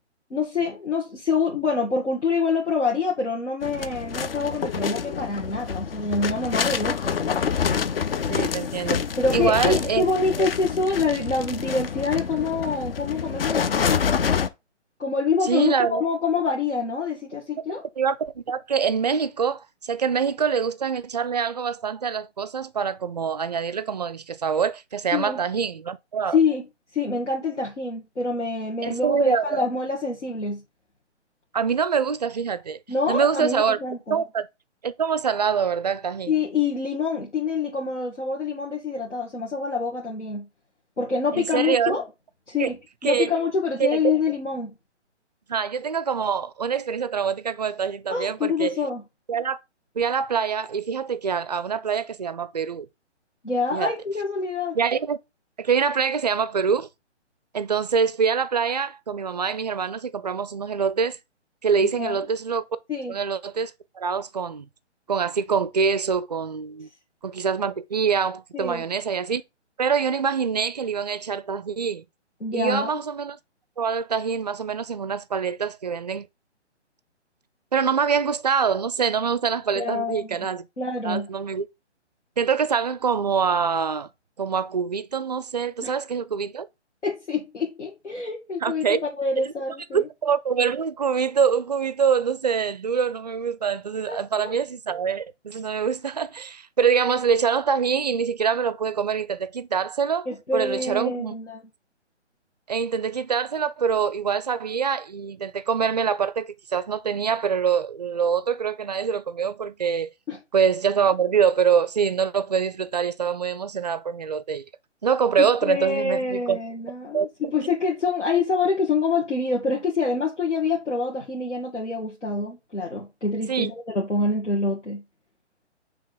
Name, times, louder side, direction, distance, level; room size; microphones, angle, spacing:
voice 1, 0.3-7.2 9.2-14.0 15.0-17.8 25.1-25.4 26.3-26.7 26.9-30.6 32.9-34.2 36.3-40.5 41.0-42.0 42.5-42.8 43.0-44.7 48.1-49.0 53.4-54.8 61.8-62.2 62.9-63.1 68.5-68.8 72.4-73.0 79.8-80.4 80.8-81.3 85.8-85.9 87.0-90.1 94.1-94.5 100.3-101.6 110.3-110.4 115.4-125.0, left 4 dB, 90° left, 1.8 m, -26 dB
Oskar Eisbrecher, 3.6-14.5, left 7 dB, 55° left, 0.7 m, -27 dB
voice 2, 8.3-9.0 9.3-10.0 15.4-16.0 18.0-26.4 28.8-29.6 31.5-32.8 33.1-33.8 34.1-34.5 34.8-36.4 41.3-42.0 42.6-42.7 43.0-43.3 43.8-44.0 45.5-48.8 49.3-49.6 50.0-52.9 53.7-53.9 54.7-55.2 55.6-56.9 57.5-61.2 61.6-62.6 63.1-64.7 65.1-66.9 67.2-69.4 69.8-72.0 72.5-73.4 73.8-76.3 77.7-80.7 81.0-81.7 82.4-84.1 84.4-86.7 88.6-89.0 89.4-89.5 89.9-100.3 100.5-101.3 102.7-110.1 110.5-114.6 115.0-116.6 117.1-117.5 123.5-123.7, right 6 dB, 40° right, 0.4 m, -25 dB
7.2 x 3.3 x 3.9 m
figure-of-eight pair, 145°, 35 cm